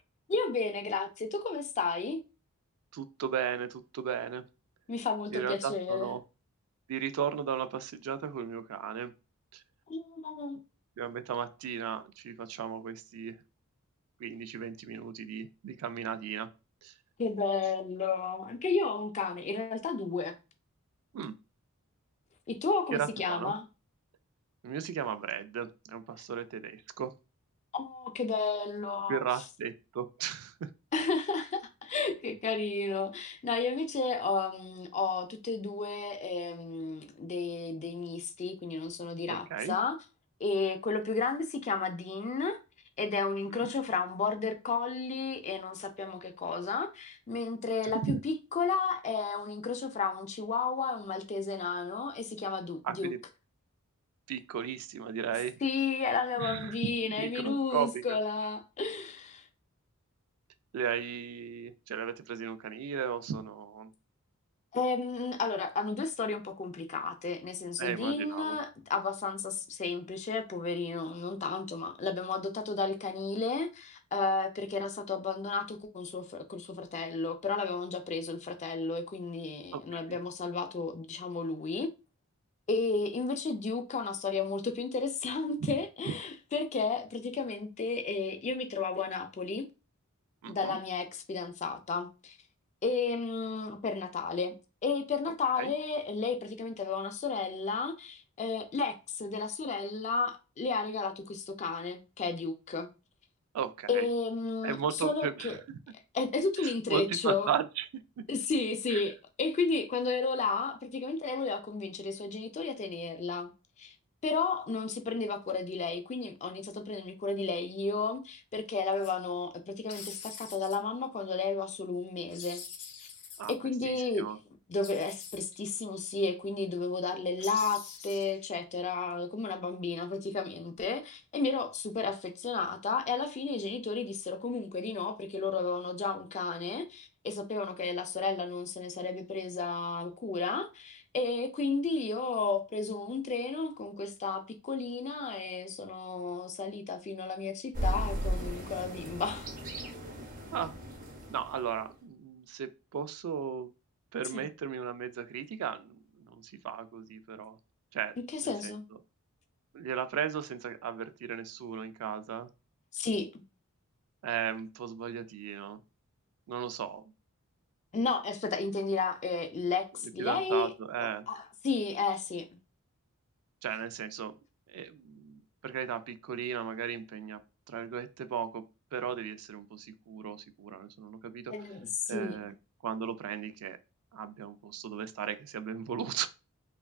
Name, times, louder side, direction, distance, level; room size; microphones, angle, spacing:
voice 1, 0.3-2.2 4.9-6.1 9.9-10.6 17.2-20.4 22.5-23.7 27.7-29.2 30.9-40.0 40.4-42.6 43.0-53.1 55.6-59.5 64.7-81.9 82.7-89.7 90.5-92.4 92.8-94.6 94.8-102.9 103.9-105.6 106.1-107.5 108.3-113.5 113.8-113.9 114.2-122.6 123.5-124.3 124.7-149.5 154.3-154.4 158.3-158.8 162.9-163.3 167.9-170.7 171.0-172.5 181.5-182.4, left 4 dB, 30° left, 0.3 m, -33 dB
voice 2, 2.9-4.4 5.3-6.2 6.9-9.1 9.5-9.6 11.0-13.4 14.2-16.5 16.8-16.9 21.1-21.3 22.9-23.5 24.6-27.1 29.1-30.7 39.3-39.7 43.5-43.7 47.8-48.2 52.8-53.2 54.3-55.6 56.4-58.2 60.7-63.9 67.8-68.6 79.7-80.2 86.1-86.2 90.4-90.8 95.6-95.7 103.5-104.1 104.6-105.6 106.6-108.2 108.9-109.0 123.4-123.5 123.8-124.4 150.5-150.7 151.3-153.7 154.1-157.6 157.9-158.2 158.4-158.8 159.7-162.5 164.2-165.8 166.5-167.0 170.2-171.3 173.6-174.3 174.7-177.4 177.7-178.6 178.9-181.5 182.1-182.5 182.8-183.8 184.1-186.3, right 8 dB, 85° right, 0.3 m, -36 dB
sound 1, 118.9-119.1 119.9-120.8 122.3-123.5 124.8-125.6 127.4-128.5, left 7 dB, 80° left, 0.6 m, -45 dB
sound 2, 147.7-152.0, right 1 dB, 40° right, 0.6 m, -36 dB
3.3 x 2.4 x 2.2 m
head